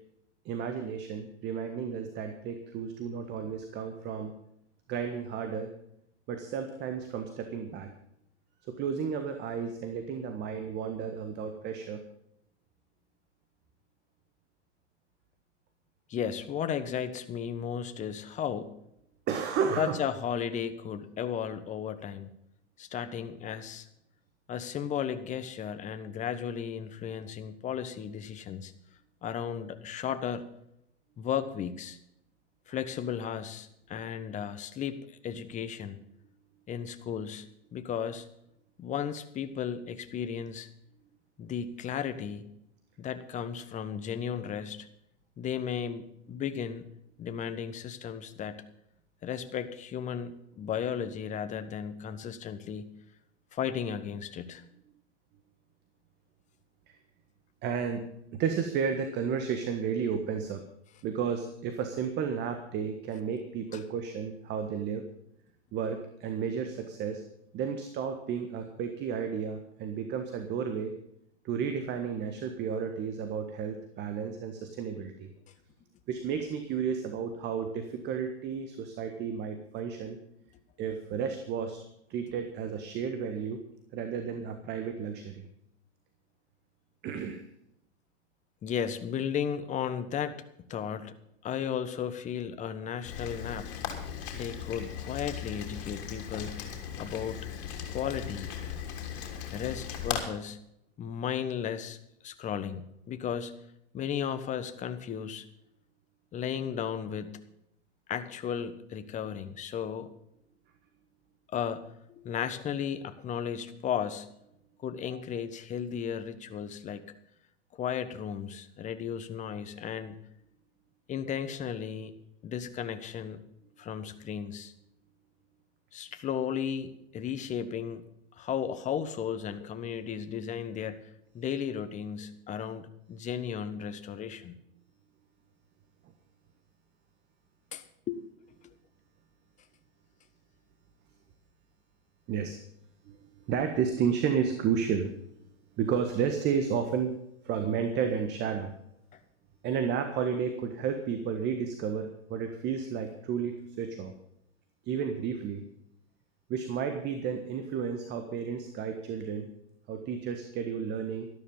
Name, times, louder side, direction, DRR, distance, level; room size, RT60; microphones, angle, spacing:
voice 1, 0.4-4.3 4.9-5.7 6.3-7.9 8.7-12.0 19.3-20.0 56.9-57.0 57.6-58.0 58.3-60.6 61.0-65.0 65.7-67.2 67.5-70.9 71.4-75.3 76.1-80.2 80.8-81.8 82.1-83.6 83.9-85.5 87.0-87.4 115.1-115.2 142.3-142.6 143.0-145.4 145.7-147.1 147.4-148.7 149.6-154.1 154.8-155.6 156.5-159.5 159.9-161.3, right 7 dB, 30° right, 7 dB, 1.5 m, -32 dB
voice 2, 16.1-18.8 19.8-22.3 22.8-23.9 24.5-28.7 29.2-30.4 31.2-32.0 32.7-36.0 36.7-38.3 38.8-40.7 41.4-42.5 43.0-44.9 45.4-46.8 47.2-48.6 49.2-52.9 53.5-54.7 63.7-63.8 88.6-90.4 90.7-91.1 91.4-93.8 94.3-96.6 97.0-97.5 97.9-98.5 99.5-100.6 101.0-102.0 102.2-102.8 103.1-103.5 103.9-105.5 106.3-107.4 108.1-110.1 111.5-111.8 112.2-114.3 114.8-117.1 117.7-120.2 121.1-122.1 122.4-123.4 123.8-124.7 125.9-128.0 128.4-131.0 131.3-134.6 137.7-138.2, left 8 dB, 20° left, 10 dB, 1.2 m, -35 dB
Rain, 93.1-100.2, left 8 dB, 50° left, 3.3 m, -38 dB
13.0 x 12.5 x 5.5 m, 0.77 s
hypercardioid pair, 115°, 36 cm